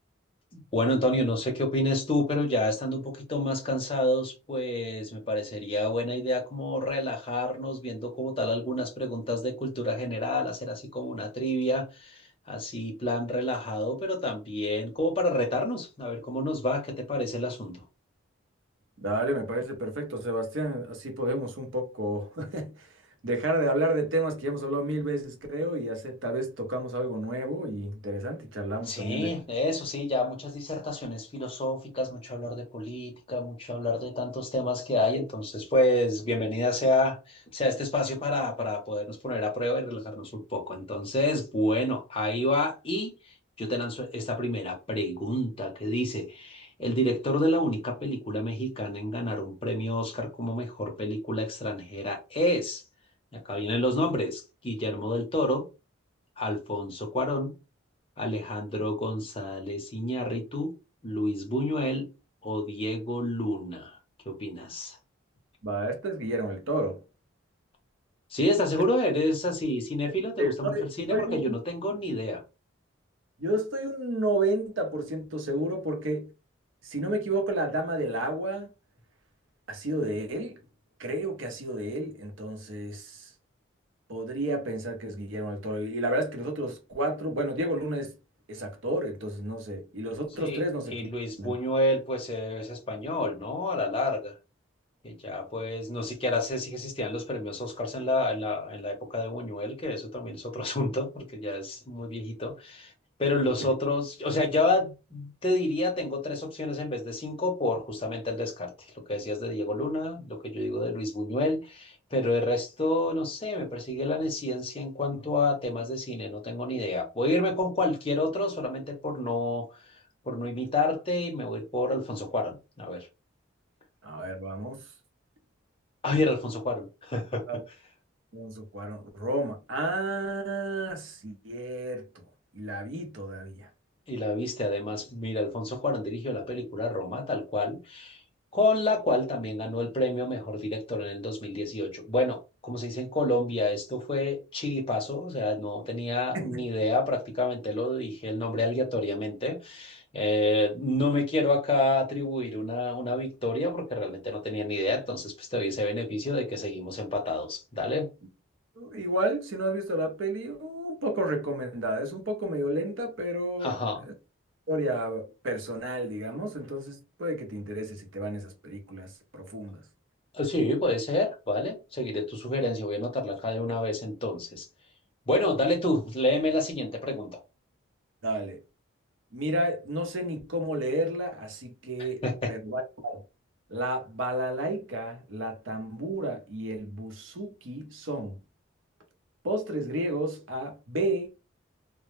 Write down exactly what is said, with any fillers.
Bueno, Antonio, no sé qué opinas tú, pero ya estando un poquito más cansados, pues me parecería buena idea como relajarnos viendo como tal algunas preguntas de cultura general, hacer así como una trivia, así plan relajado, pero también como para retarnos, a ver cómo nos va, qué te parece el asunto. Dale, me parece perfecto, Sebastián. Así podemos un poco dejar de hablar de temas que ya hemos hablado mil veces, creo, y hacer, tal vez tocamos algo nuevo y interesante y charlamos también Sí, de... eso sí, ya muchas disertaciones filosóficas, mucho hablar de política, mucho hablar de tantos temas que hay, entonces pues bienvenida sea, sea este espacio para, para podernos poner a prueba y relajarnos un poco. Entonces, bueno, ahí va y yo te lanzo esta primera pregunta que dice, el director de la única película mexicana en ganar un premio Oscar como mejor película extranjera es, y acá vienen los nombres, Guillermo del Toro, Alfonso Cuarón, Alejandro González Iñárritu, Luis Buñuel o Diego Luna. ¿Qué opinas? Va, este es Guillermo el Toro. Sí, ¿estás seguro? ¿Eres así cinéfilo? ¿Te gusta mucho Estoy, el cine? estoy Porque yo no un- tengo ni idea. yo estoy un noventa por ciento seguro porque, si no me equivoco, La Dama del Agua ha sido de él. Creo que ha sido de él, entonces podría pensar que es Guillermo del Toro. Y la verdad es que los otros cuatro, bueno, Diego Luna es, es actor, entonces no sé. Y los otros tres Sí, no sé y quién Luis son. Buñuel pues es español, ¿no? A la larga. Que ya pues no siquiera sé si existían los premios Oscars en la, en la, en la época de Buñuel, que eso también es otro asunto, porque ya es muy viejito. Pero los otros, o sea, ya te diría, tengo tres opciones en vez de cinco por justamente el descarte. Lo que decías de Diego Luna, lo que yo digo de Luis Buñuel, pero el resto, no sé, me persigue la neciencia en cuanto a temas de cine, no tengo ni idea. Voy a irme con cualquier otro solamente por no, por no imitarte y me voy por Alfonso Cuarón. A ver. A ver, vamos. A ver, Alfonso Cuarón. Alfonso Cuarón, Roma. Ah, cierto. Y la vi todavía. Y la viste, además, mira, Alfonso Cuarón dirigió la película Roma, tal cual, con la cual también ganó el premio a Mejor Director en el dos mil dieciocho. Bueno, como se dice en Colombia, esto fue chiripazo, o sea, no tenía ni idea, prácticamente lo dije el nombre aleatoriamente. Eh, no me quiero acá atribuir una, una victoria porque realmente no tenía ni idea, entonces pues te doy ese beneficio de que seguimos empatados. Dale. Igual, si no has visto la peli, un poco recomendada. Es un poco medio lenta, pero Ajá. es historia personal, digamos. Entonces puede que te interese si te van esas películas profundas. Sí, puede ser, ¿vale? Seguiré tu sugerencia, voy a anotarla acá de una vez entonces. Bueno, dale tú, léeme la siguiente pregunta. Dale. Mira, no sé ni cómo leerla, así que, pero bueno, la balalaika, la tambura y el buzuki son postres griegos A, B,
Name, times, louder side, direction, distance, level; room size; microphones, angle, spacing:
voice 1, 0.5-17.8 28.8-52.8 53.3-55.6 56.4-57.5 58.2-60.7 61.0-62.0 62.4-64.0 64.3-65.0 68.3-72.4 90.4-90.6 90.9-94.3 95.0-102.9 103.2-119.8 120.2-123.1 126.0-127.4 134.1-138.2 138.5-142.4 142.6-158.1 163.6-164.0 170.3-174.7 175.3-177.4 182.0-182.5, left 1 dB, 25° left, 0.6 m, -29 dB
voice 2, 19.0-22.9 23.2-29.3 65.6-67.0 70.4-70.8 71.1-71.5 73.4-76.3 76.8-78.7 79.7-80.6 81.0-83.3 84.1-88.1 88.5-91.1 91.4-91.5 124.0-124.8 127.5-127.6 128.3-132.2 132.5-133.7 146.3-146.6 158.8-163.7 164.7-169.8 178.2-178.6 179.3-182.2 182.5-183.2 183.7-188.3 189.4-191.3, right 1 dB, 70° right, 0.7 m, -31 dB
2.0 x 2.0 x 3.0 m
head